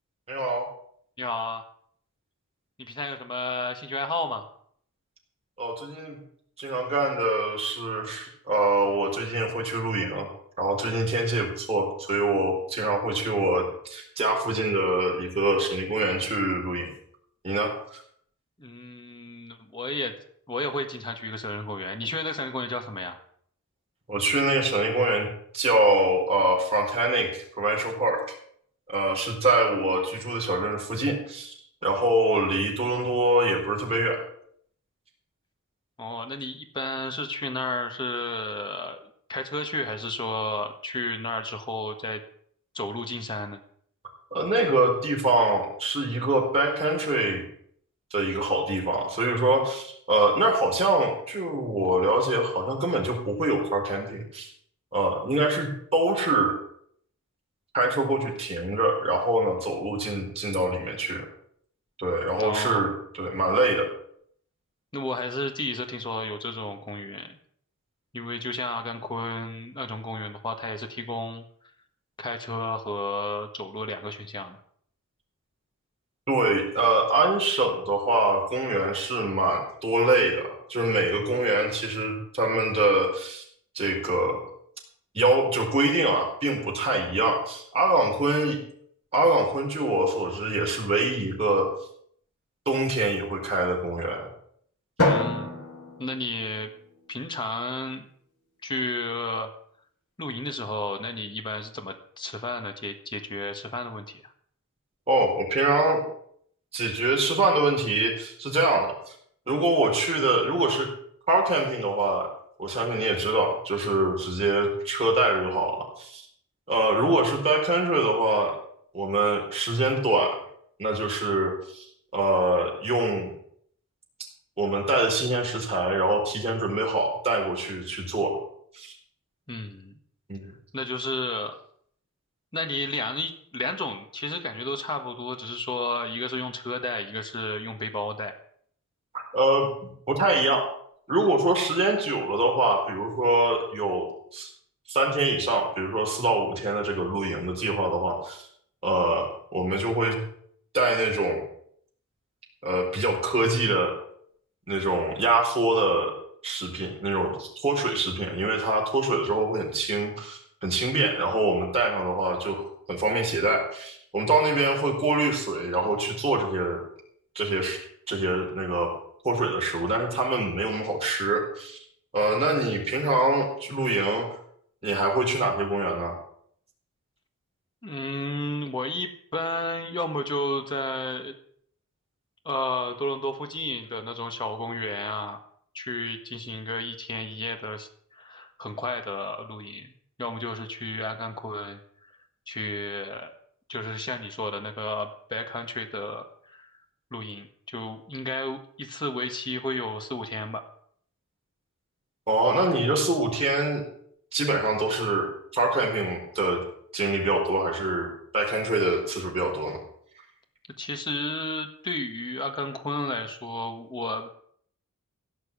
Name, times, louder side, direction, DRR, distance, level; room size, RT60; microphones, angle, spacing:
voice 1, 0.3-0.7 5.6-6.2 6.6-10.3 10.6-16.9 17.4-18.0 24.1-28.2 28.9-31.5 31.8-34.2 44.3-47.5 48.1-54.5 54.9-56.6 57.7-61.2 62.0-63.9 76.3-83.4 83.7-84.4 85.1-88.6 89.1-91.7 92.7-94.3 105.1-106.0 106.7-109.1 109.5-110.9 111.3-112.3 112.6-116.3 116.7-118.6 118.9-120.4 120.8-121.8 122.1-123.3 124.6-128.4 128.7-128.9 130.3-130.5 139.1-139.7 140.1-140.7 141.1-144.5 144.9-148.5 148.8-150.2 150.7-151.4 152.6-153.9 154.7-156.1 156.4-166.8 167.3-167.8 168.1-168.9 169.2-171.8 172.1-174.3 174.8-176.1 202.3-203.8 204.3-206.6 206.9-209.8, right 2 dB, 30° right, -1 dB, 4.6 m, -24 dB
voice 2, 1.2-1.6 2.8-4.4 18.6-20.1 20.5-23.2 36.0-39.0 39.3-42.2 42.7-43.6 62.4-62.9 64.9-67.3 68.1-71.4 72.2-74.6 95.1-95.5 96.0-96.7 97.1-98.1 98.6-99.5 100.2-104.2 129.5-129.9 130.7-131.5 132.5-138.3 177.8-181.3 182.4-185.4 185.7-187.9 188.1-189.9 190.2-191.8 192.5-193.3 193.7-196.7 197.1-200.6 210.8-214.3, left 2 dB, 20° left, 7 dB, 1.5 m, -32 dB
Drum, 95.0-97.3, left 2 dB, 75° left, 3.6 m, -27 dB
16.5 x 6.2 x 8.7 m, 0.63 s
head